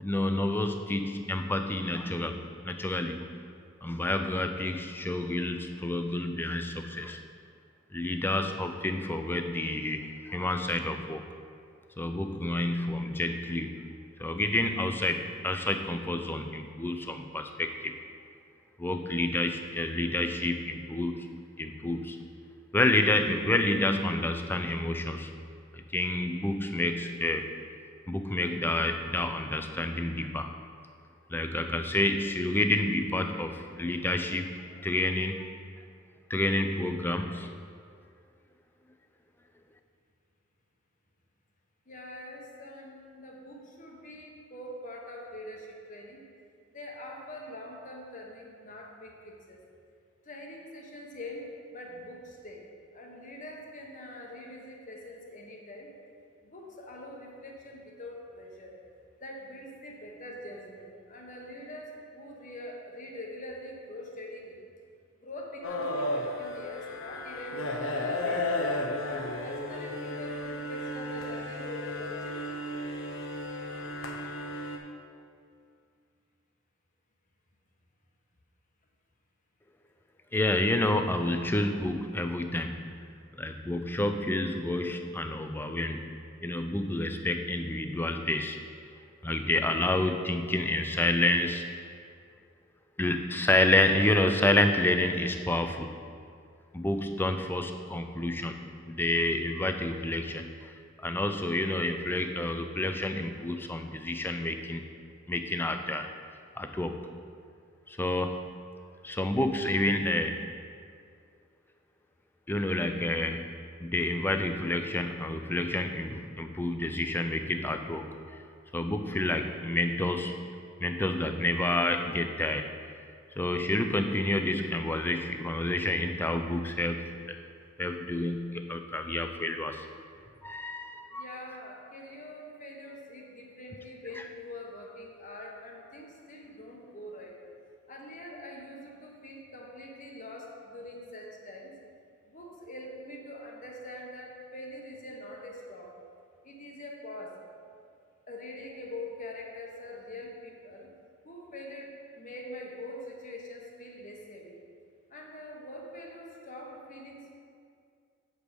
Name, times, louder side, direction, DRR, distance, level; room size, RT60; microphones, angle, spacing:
voice 1, 0.0-3.2 3.8-7.2 7.9-11.2 12.0-13.8 14.2-17.9 18.8-21.3 21.6-22.2 22.7-25.3 25.7-27.5 28.1-30.5 31.3-35.5 36.3-37.5 80.3-82.9 83.3-86.1 86.4-88.6 89.2-91.6 93.0-95.9 96.7-100.7 101.0-104.8 105.3-106.1 106.6-107.0 107.9-108.6 109.0-110.5 112.5-113.5 113.8-118.4 118.7-120.4 120.8-122.7 123.4-127.4 127.8-129.8 130.4-131.3 134.2-134.3, left 2 dB, 10° left, 6 dB, 0.4 m, -29 dB
voice 2, 41.9-46.2 46.7-49.6 50.2-52.6 52.9-55.9 56.4-58.8 59.2-64.6 65.2-67.6 68.0-68.5 68.7-72.4 131.1-137.4 137.9-141.7 142.2-145.9 146.4-147.4 148.3-150.9 151.2-154.6 155.1-157.2, left 1 dB, 40° left, 0 dB, 1.1 m, -44 dB
sound 1, 65.6-74.8, left 1 dB, 70° left, 0.8 m, -34 dB
8.0 x 5.1 x 5.2 m, 2.3 s
head